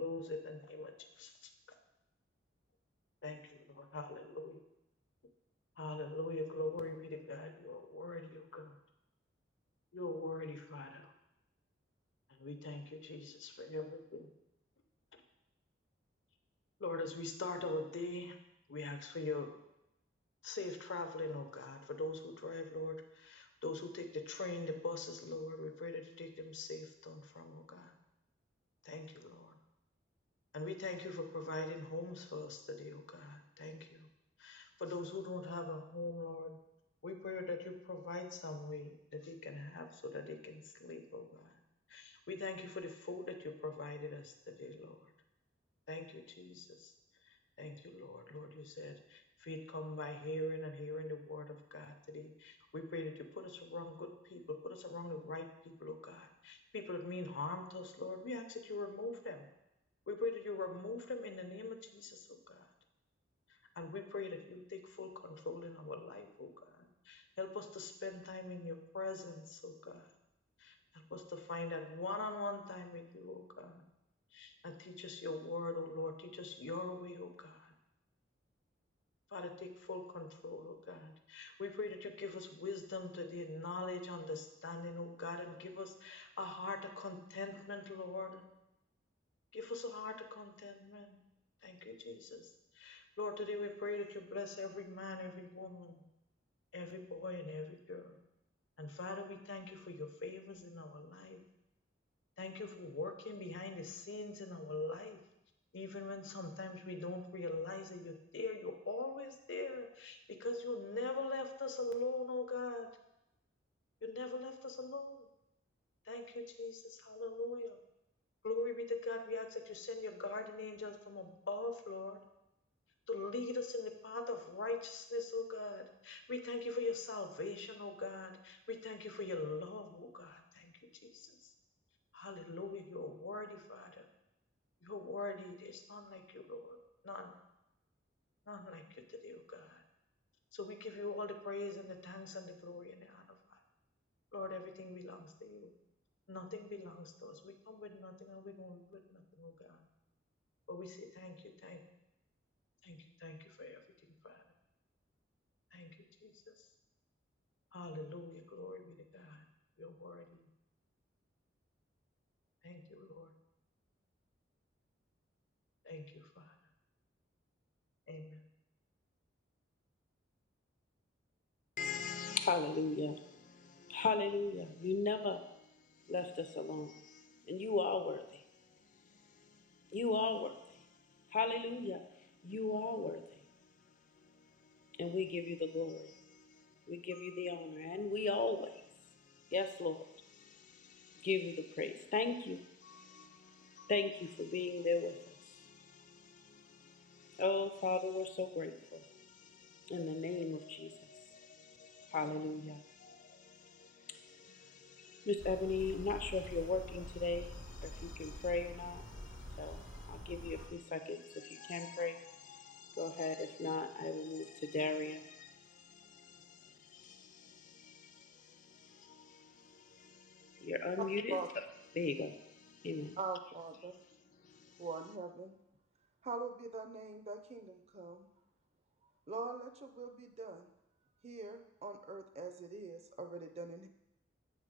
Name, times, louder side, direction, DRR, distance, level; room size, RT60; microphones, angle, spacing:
voice 1, 0.0-1.5 3.2-4.6 5.8-8.7 9.9-11.1 12.3-14.3 16.8-18.4 18.7-19.6 20.4-27.9 28.8-29.6 30.5-34.1 34.4-36.6 37.0-41.6 41.9-45.0 45.9-46.9 47.6-59.5 60.1-62.7 63.8-70.1 70.6-73.9 74.3-77.7 79.3-88.5 89.5-91.2 91.6-92.5 92.8-96.0 96.7-98.2 98.8-101.4 102.4-105.2 105.7-112.9 114.0-115.3 116.1-117.8 118.4-122.2 123.1-130.7 131.0-131.5 132.1-134.1 134.8-136.8 137.0-137.3 138.5-138.8 139.1-139.8 140.5-143.6 144.3-145.7 146.3-149.9 150.7-151.8 152.8-153.8 154.2-154.4 155.7-156.5 157.7-159.5 159.8-160.5 162.6-163.3 165.8-166.5 168.1-168.5, left 3 dB, 75° left, 6 dB, 0.7 m, -43 dB
voice 2, 171.8-175.4 176.1-178.4 179.9-180.5 181.3-182.0 182.4-183.2 185.0-186.2 186.9-188.7 189.5-190.0 190.4-215.6 215.9-221.4 221.9-223.2, left 4 dB, 45° left, 9 dB, 0.4 m, -38 dB
sound 1, 205.4-210.7, equal, 80° right, 2.4 m, -48 dB
voice 3, 221.0-221.5 223.2-223.9 224.8-225.6 226.2-228.3 229.3-230.7 231.2-233.9, right 3 dB, 35° right, 8 dB, 0.5 m, -43 dB
8.2 x 3.5 x 5.1 m, 0.84 s
head